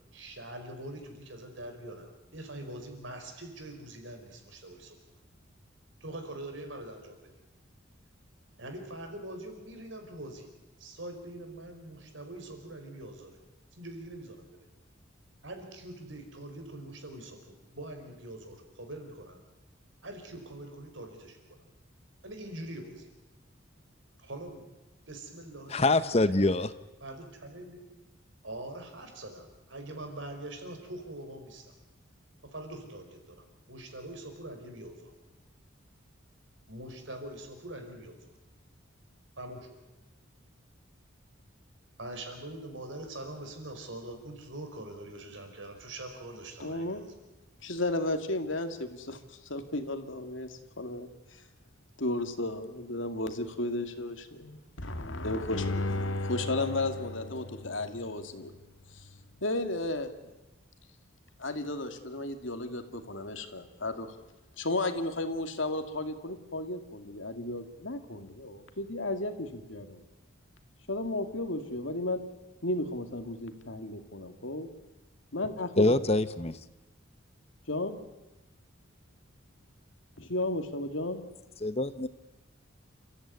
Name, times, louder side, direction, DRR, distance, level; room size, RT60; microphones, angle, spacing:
voice 1, 0.1-5.0 6.0-7.3 8.6-10.5 10.8-13.4 13.7-14.7 15.4-17.4 17.7-19.4 20.0-21.6 22.2-23.1 24.2-24.6 25.1-26.5 27.0-27.9 28.4-31.7 32.4-35.1 36.7-38.2 39.4-39.7 42.0-47.1, right 1 dB, 70° right, 5 dB, 5.1 m, -43 dB
voice 2, 25.7-26.7 75.8-76.6 81.6-82.1, left 2 dB, 30° left, 13 dB, 0.8 m, -25 dB
voice 3, 46.6-47.0 47.6-51.4 52.0-58.5 58.9-59.1 59.4-60.1 61.4-64.1 64.6-70.0 70.9-72.2 72.6-74.7 75.3-75.9 77.7-78.0 80.2-81.2, left 2 dB, 75° left, 7 dB, 2.3 m, -34 dB
Bowed string instrument, 55.5-58.6 59.0-59.1, left 2 dB, 90° left, 1.0 m, -36 dB
29.5 x 14.5 x 9.6 m, 1.1 s
head